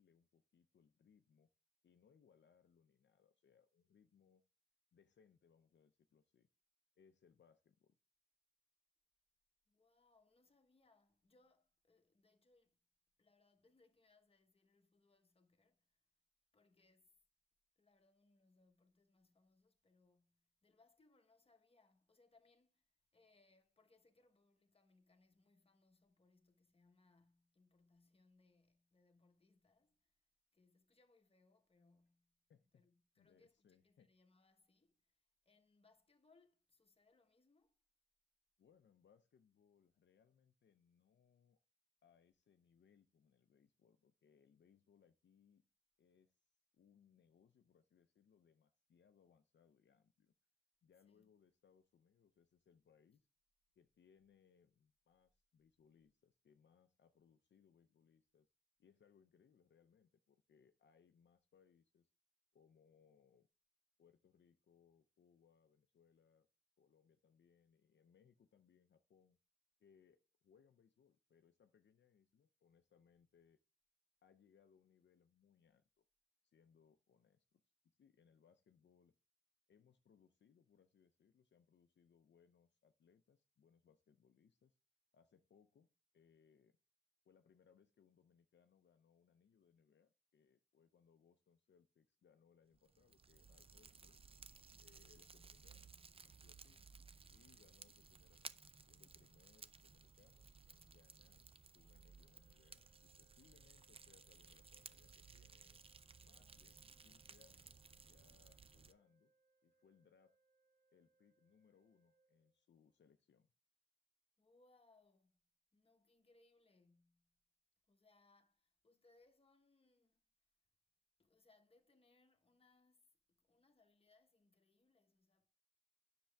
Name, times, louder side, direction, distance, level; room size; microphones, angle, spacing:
voice 1, 0.0-1.5 1.8-4.4 4.9-6.5 7.0-8.0 32.5-32.8 33.2-34.1 38.6-41.6 42.0-45.6 46.0-46.3 46.7-50.3 50.8-53.3 53.8-58.5 58.8-62.1 62.5-63.5 64.0-66.5 66.8-69.4 69.8-73.6 74.2-76.0 76.4-79.1 79.7-84.8 85.1-85.9 86.1-86.8 87.2-94.2 94.8-95.9 96.2-96.8 97.3-101.5 101.7-105.8 106.2-106.8 107.0-109.3 109.6-110.4 110.9-113.5, left 7 dB, 65° left, 0.6 m, -72 dB
voice 2, 9.7-12.8 13.2-16.1 16.5-17.2 17.8-30.2 30.5-32.4 32.7-37.8 51.1-51.3 96.7-97.1 106.2-106.7 114.4-115.4 115.7-117.4 117.8-120.2 121.2-125.5, left 3 dB, 30° left, 1.2 m, -74 dB
Fire, 92.7-108.9, right 5 dB, 30° right, 0.5 m, -60 dB
Organ, 102.0-113.0, right 3 dB, 60° right, 1.3 m, -82 dB
10.0 x 6.8 x 3.5 m
wide cardioid pair, 135°, 20 cm